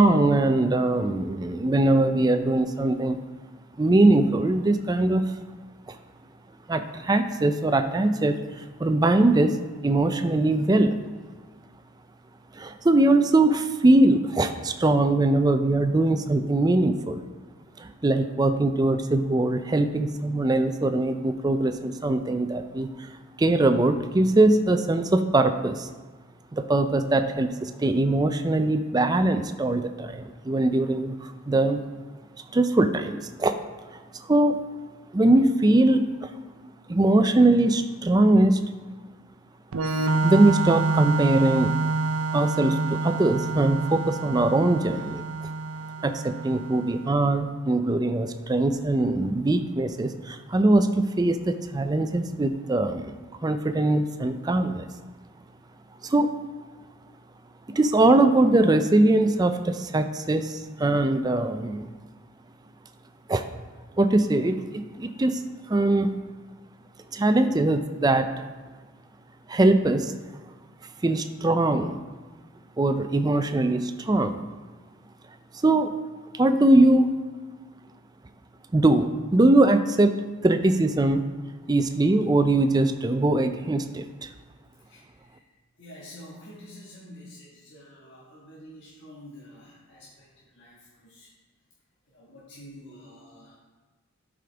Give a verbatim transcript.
and um, whenever we are doing something meaningful, this kind of attracts us or attaches or binds us emotionally well. So we also feel strong whenever we are doing something meaningful, like working towards a goal, helping someone else, or making progress in something that we care about gives us a sense of purpose. The purpose that helps us stay emotionally balanced all the time, even during the stressful times. So when we feel emotionally strongest, then we stop comparing ourselves to others and focus on our own journey, accepting who we are, including our strengths and weaknesses, allow us to face the challenges with um, confidence and calmness. So it is all about the resilience after success and um, what to say. It, it, it is um, challenges that help us feel strong or emotionally strong. So, what do you do? Do you accept criticism easily or you just go against it? Yeah, so criticism is, is uh, a very strong uh, aspect in life because you know what you uh,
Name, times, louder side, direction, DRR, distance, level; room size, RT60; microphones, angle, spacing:
voice 1, 0.0-3.2 3.8-5.3 5.9-6.0 6.7-9.6 9.8-11.0 12.5-17.2 17.8-23.1 23.4-25.9 26.5-31.8 32.5-33.6 34.1-34.6 35.1-36.3 36.9-38.6 40.2-41.7 42.3-45.2 46.0-53.1 53.4-54.8 56.0-56.4 57.8-61.9 63.3-63.5 64.0-65.4 65.7-66.2 67.1-68.5 69.5-70.1 71.0-72.0 72.8-74.3 75.6-75.9 76.3-77.1 78.7-80.1 80.4-81.2 81.7-84.3, right 2 dB, 20° right, 8 dB, 0.4 m, -22 dB
Organ, 39.7-47.3, right 3 dB, 90° right, 0.5 m, -27 dB
voice 2, 84.8-85.4 85.8-91.3 92.1-93.6, left 1 dB, 60° left, -6 dB, 1.5 m, -48 dB
11.5 x 5.0 x 3.4 m, 1.3 s
head